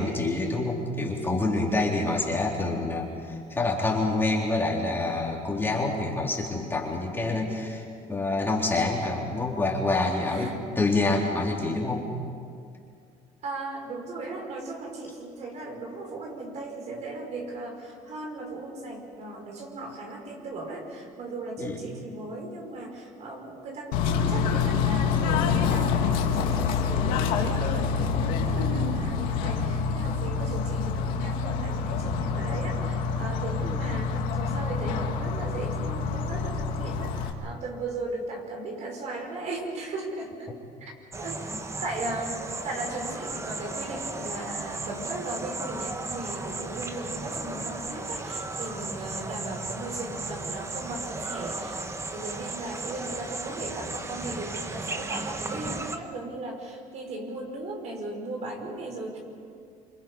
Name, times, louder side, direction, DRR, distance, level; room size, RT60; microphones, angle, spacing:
voice 1, 0.0-12.1 21.6-21.8 33.6-33.9 41.5-41.6, left 2 dB, 15° left, -2 dB, 3.8 m, -27 dB
voice 2, 10.2-10.6 13.4-40.5 40.8-42.4 42.6-51.8 52.1-59.2, right 2 dB, 50° right, 1 dB, 5.7 m, -37 dB
Bird / Train, 23.9-37.3, left 5 dB, 90° left, 2.3 m, -27 dB
sound 1, 41.1-56.0, right 3 dB, 20° right, 1.5 m, -35 dB
27.5 x 25.0 x 5.5 m, 2.3 s
cardioid pair, 115°, 14 cm